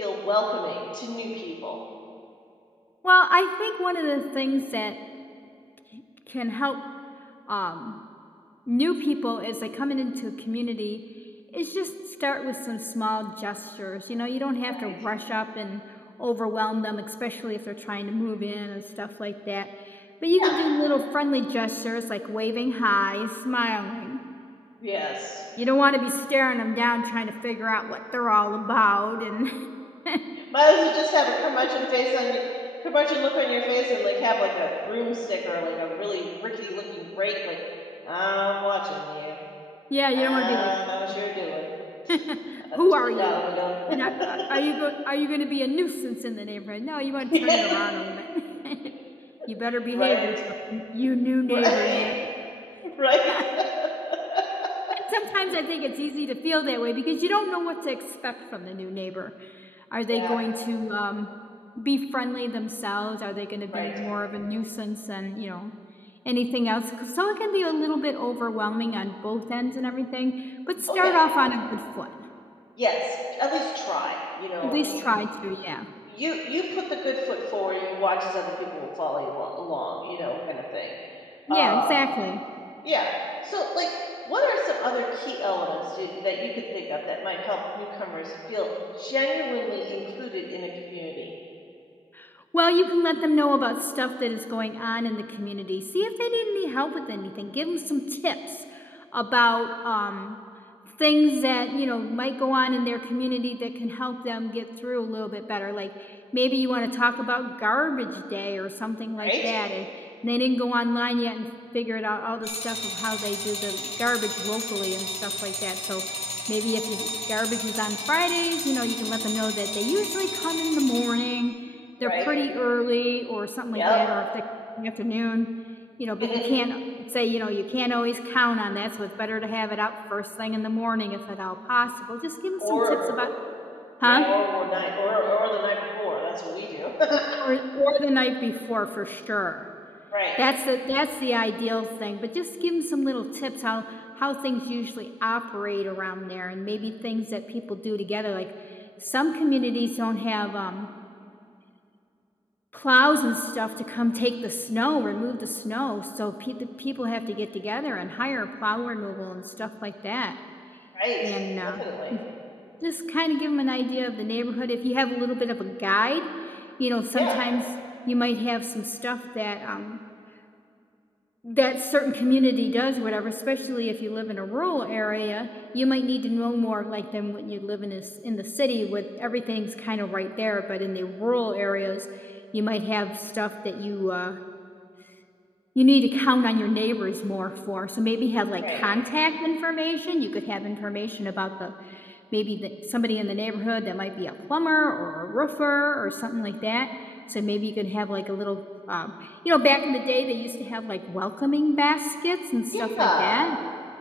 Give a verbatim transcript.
feel welcoming to new people? Well, I think one of the things that can help um, new people as they come into a community is just start with some small gestures. You know, you don't have to Right. rush up and overwhelm them, especially if they're trying to move in and stuff like that. But you can do little friendly gestures like waving hi, smiling. Yes. You don't want to be staring them down trying to figure out what they're all about. And Might as well just have a curmudgeon face on your curmudgeon look on your face and like have like a broomstick or like a really rickety looking rake, like I'm watching you. yeah, you don't want to be like, I know what you're doing. who are you? No, And are, are you go, are you going to be a nuisance in the neighborhood? No, you want to turn it around a little bit. You better behave yourself, right, you new neighbor. You. right, right. Sometimes I think it's easy to feel that way because you don't know what to expect from the new neighbor. Are they Yeah, going to um, be friendly themselves? Are they going to be right. more of a nuisance and, you know, anything else? So it can be a little bit overwhelming on both ends and everything, but Oh start off yeah. on a good foot. Yes, at least try. You At know, least try to, yeah. you you put the good foot forward. You watch as other people will follow you al- along. You know, kind of thing. Yeah, Um, exactly. yeah. So, like, what are some other key elements you- that you could think of that might help newcomers feel genuinely included in a community? Well, you can let them know about stuff that is going on in the community. See if they need any help with anything. Give them some tips about um, things that you know might go on in their community that can help them get through a little bit better. Like maybe you want to talk about garbage day or something like Right? that. And they didn't go online yet and figure it out all the stuff of how they do the garbage locally and stuff like that. So maybe if the garbage is on Fridays, you know, you can let them know that they usually come in the morning. They're Right? pretty early or something like that, or if Yep. they're in the afternoon, you know, but you can't say, you know, you can't always count on that, so it's better to have it out first thing in the morning if at all possible. Just give them some tips Or about, huh? yeah, or, or night or or the night before. That's what we do. Or, or the night before for sure. Right. That's the that's the ideal thing. But just give them some little tips how how things usually operate around there, and maybe things that people do together. Like some communities don't have um, plows and stuff to come take the snow, remove the snow. So pe- the people have to get together and hire plow removal and stuff like that. Right. And uh, Definitely. just kind of give them an idea of the neighborhood. If you have a little bit of a guide, you know, Yeah. sometimes you might have some stuff that um, that certain community does, whatever. Especially if you live in a rural area, you might need to know more like than when you live in this in the city, with everything's kind of right there. But in the rural areas, you might have stuff that you uh, you need to count on your neighbors more for. So maybe have like Right. contact information. You could have information about the maybe the, somebody in the neighborhood that might be a plumber or a roofer or something like that. So maybe you could have like a little, um, you know, back in the day they used to have like welcoming baskets and stuff like Yeah. that.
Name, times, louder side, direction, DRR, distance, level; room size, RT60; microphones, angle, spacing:
voice 1, 0.0-1.8 14.7-14.9 20.3-20.5 24.8-25.4 30.5-37.6 38.0-39.4 40.1-41.7 42.1-42.2 43.2-44.3 47.3-47.8 49.6-50.3 51.5-52.1 52.8-55.0 60.1-60.4 63.7-63.9 70.9-71.2 72.8-73.0 73.4-75.0 76.1-81.9 82.8-83.1 83.4-83.9 84.3-91.3 109.2-109.5 122.0-122.3 123.7-124.0 126.2-126.4 132.6-133.3 134.0-137.4 140.1-140.3 160.9-161.2 161.6-162.1 167.1-167.4 188.6-188.8 202.7-203.4, left 2 dB, 45° left, -1 dB, 0.9 m, -26 dB
voice 2, 3.0-4.9 5.9-6.0 6.3-6.8 7.5-8.0 8.7-11.0 11.5-15.8 16.2-24.2 25.6-29.7 30.1-30.2 39.9-40.7 42.1-43.4 43.9-48.8 49.5-50.3 50.7-52.1 53.3-53.4 55.1-61.3 61.8-65.7 66.3-72.1 74.6-75.9 81.5-82.4 92.1-100.4 101.0-111.5 111.7-124.2 124.8-125.5 126.0-126.8 127.1-133.3 134.0-134.3 137.1-139.7 140.4-148.5 148.7-150.9 152.7-160.3 161.2-161.8 162.1-162.2 162.8-167.6 168.1-170.0 171.4-175.5 175.7-184.4 185.8-198.6 198.9-203.6, left 1 dB, 20° left, 10 dB, 0.5 m, -26 dB
sound 1, 112.4-121.5, left 1 dB, 75° left, 1.4 m, -32 dB
9.9 x 9.1 x 4.7 m, 2.5 s
wide cardioid pair, 60°, 11 cm